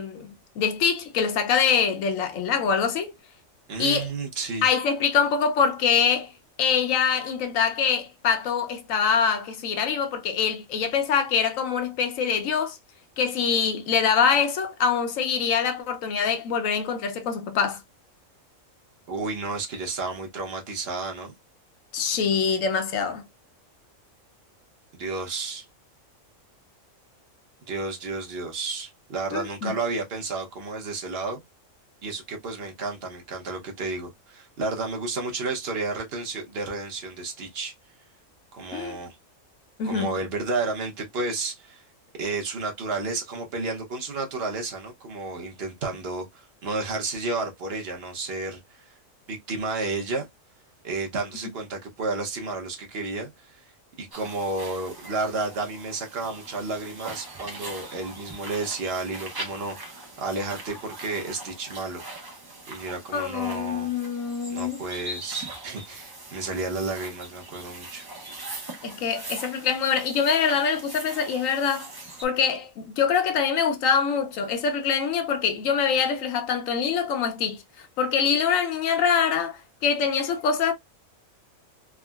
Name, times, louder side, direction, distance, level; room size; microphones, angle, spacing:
voice 1, 0.0-3.1 3.8-4.1 4.6-6.3 6.6-12.8 13.2-17.8 21.9-23.3 29.3-29.7 38.7-39.0 39.8-40.1 63.1-64.8 68.8-71.9 72.2-77.6 78.0-80.7, left 6 dB, 75° left, 1.0 m, -24 dB
voice 2, 3.7-4.7 19.1-21.3 24.9-25.6 27.7-31.4 32.0-37.7 38.5-39.1 39.8-41.8 42.1-48.6 48.9-49.0 49.3-50.3 50.8-53.6 54.0-62.0 62.7-63.9 64.5-68.1, right 3 dB, 55° right, 0.9 m, -31 dB
sound 1, 54.1-72.2, right 2 dB, 30° right, 0.4 m, -41 dB
3.6 x 2.0 x 2.2 m
omnidirectional pair, 1.4 m